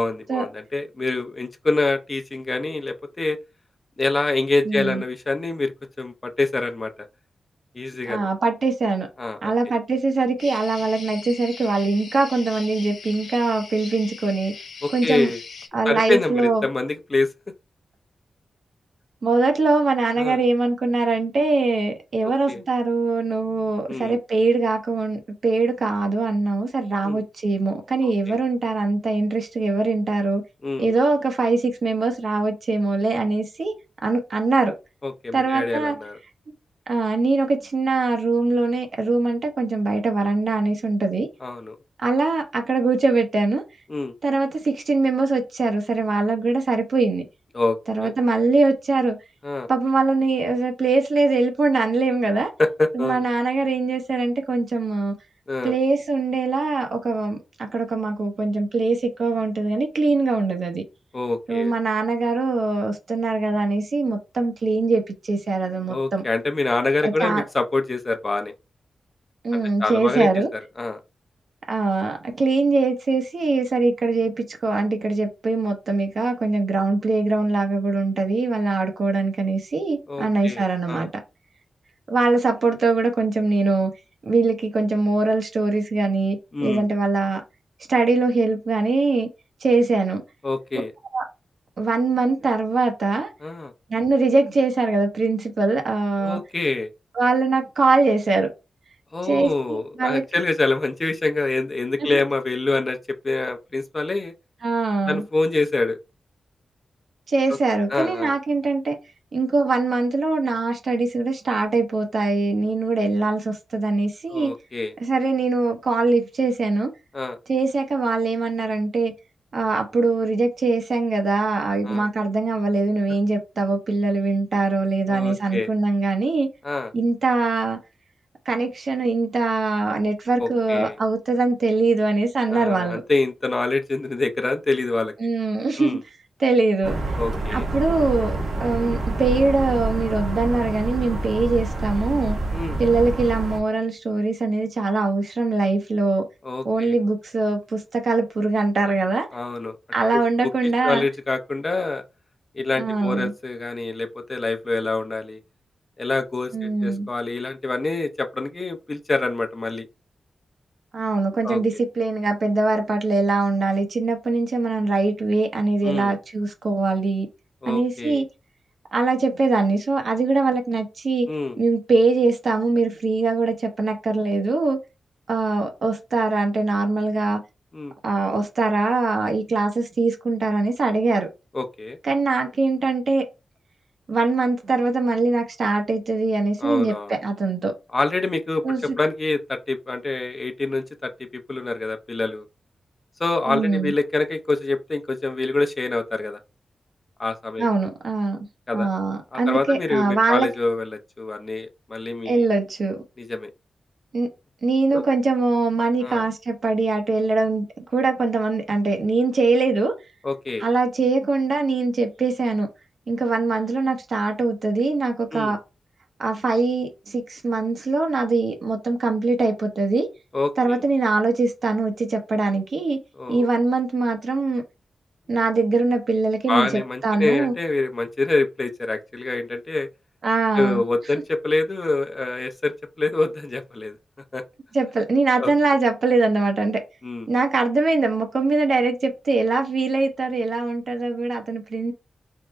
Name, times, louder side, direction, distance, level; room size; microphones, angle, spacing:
voice 1, 0.0-3.4 4.0-5.7 6.0-6.9 7.7-8.3 9.2-9.5 14.8-15.4 15.9-17.3 20.2-20.4 22.5-22.6 23.9-24.2 27.0-27.2 28.0-28.4 30.6-30.9 35.0-36.2 41.4-41.8 43.9-44.1 47.5-48.1 49.4-49.7 52.6-53.2 55.5-55.7 61.1-61.7 65.9-68.5 69.5-70.4 70.8-71.0 80.1-81.1 86.5-86.8 90.4-90.9 93.4-93.7 96.2-96.9 99.1-103.0 103.2-104.3 105.1-106.0 107.9-108.4 114.3-114.9 117.1-117.4 121.9-122.1 125.1-125.7 126.6-126.9 130.4-131.0 132.5-135.1 135.8-136.0 137.1-137.7 142.5-142.8 146.4-147.0 149.3-149.8 150.4-150.5 150.8-152.0 152.5-155.4 156.0-159.9 161.4-161.6 165.8-166.1 167.6-168.2 171.3-171.6 177.7-177.9 181.5-182.0 186.6-187.1 187.9-188.6 189.0-192.5 193.2-196.4 197.2-197.7 198.7-198.9 199.3-202.4 203.2-203.5 204.9-205.0 206.0-206.2 210.2-210.6 215.3-215.6 220.3-220.8 223.2-223.5 226.5-229.9 230.5-234.0 234.3-234.4 235.4-235.5 237.0-237.3, left 3 dB, 35° left, 0.6 m, -25 dB
voice 2, 4.6-5.0 8.1-9.1 9.4-14.5 14.9-15.3 15.7-16.6 19.2-30.4 30.8-33.7 34.0-34.7 35.3-36.0 36.5-36.6 36.9-41.3 42.0-43.6 44.2-47.3 47.9-49.2 49.7-52.5 52.9-55.1 55.6-60.8 61.5-66.2 67.0-67.4 69.4-70.5 71.7-81.1 82.1-83.9 84.2-87.4 87.9-89.3 89.6-90.2 91.1-91.2 91.8-93.3 93.9-96.4 97.1-98.5 99.3-100.2 102.0-102.2 104.6-105.2 107.3-109.0 109.3-114.5 115.0-116.9 117.5-119.1 119.5-126.5 126.9-127.8 128.5-133.0 135.2-136.0 136.4-137.1 137.5-142.4 142.8-146.2 146.6-149.3 149.9-151.0 152.8-153.3 156.5-157.1 160.9-167.3 167.7-168.3 168.9-171.3 171.6-174.8 175.3-177.4 178.0-181.3 182.0-183.2 184.1-187.7 188.6-189.0 193.5-193.9 197.6-198.5 198.7-200.5 202.2-203.0 204.1-204.3 204.6-209.9 210.6-212.7 213.1-215.6 216.2-220.1 220.6-223.0 223.3-224.6 225.3-227.5 230.2-230.8 234.7-236.8 237.3-241.9, right 3 dB, 65° right, 0.9 m, -22 dB
sound 1, 10.4-15.7, left 5 dB, 80° left, 0.6 m, -40 dB
sound 2, 136.8-143.6, right 2 dB, 90° right, 1.1 m, -27 dB
3.6 x 2.1 x 4.3 m
cardioid pair, 75°, 0 cm